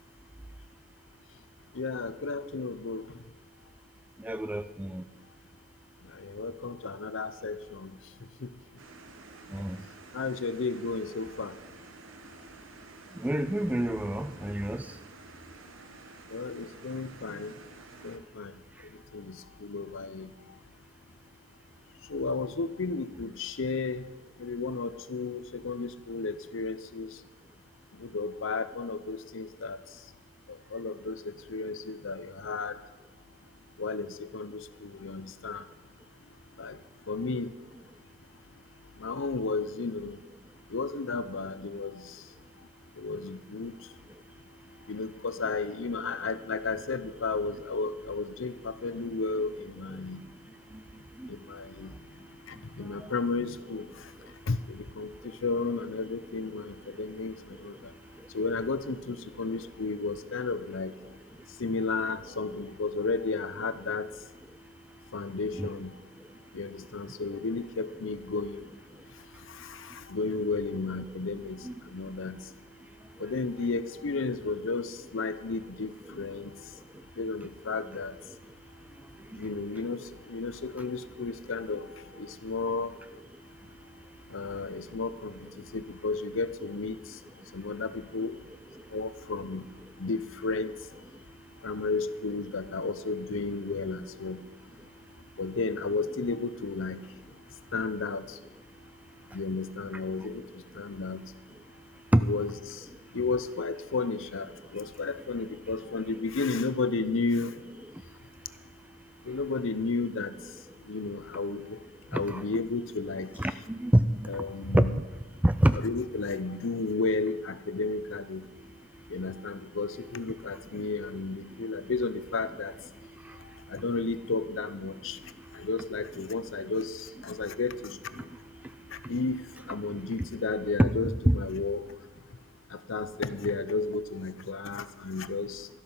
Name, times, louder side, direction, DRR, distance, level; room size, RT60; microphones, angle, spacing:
voice 1, 1.7-3.0 6.2-7.9 8.4-8.5 10.1-11.5 16.3-17.5 18.0-18.5 19.1-20.3 22.1-24.0 24.4-27.1 28.0-29.8 30.7-32.7 33.8-35.6 36.6-36.8 37.1-37.5 39.0-40.2 40.7-42.1 43.0-43.7 44.9-50.2 51.3-51.9 52.5-53.9 54.5-57.7 58.3-60.9 61.6-64.1 65.1-65.9 66.5-68.6 69.6-71.6 71.9-72.4 73.2-76.5 77.2-78.2 79.4-81.9 82.2-82.9 84.3-87.0 87.5-88.3 88.9-89.6 90.0-90.7 91.6-94.4 95.4-97.0 97.7-98.4 99.3-100.4 100.7-101.2 102.2-102.8 103.1-107.5 109.3-110.3 110.9-111.8 112.1-113.3 114.3-115.0 115.8-118.4 119.1-122.7 123.7-125.2 125.5-128.0 129.1-131.8 132.7-135.7, left 3 dB, 70° left, 14 dB, 0.7 m, -33 dB
voice 2, 4.2-5.0 9.5-9.8 13.2-14.9 51.2-51.3 53.0-53.1 65.5-65.7 71.6-71.7 102.1-102.2 112.1-112.5 113.4-114.3 114.7-114.8 115.4-115.8 130.8-131.4, right 1 dB, 5° right, 12 dB, 0.4 m, -26 dB
sound 1, 8.8-18.2, right 3 dB, 75° right, 1.3 m, -51 dB
13.0 x 12.5 x 5.5 m, 1.3 s
head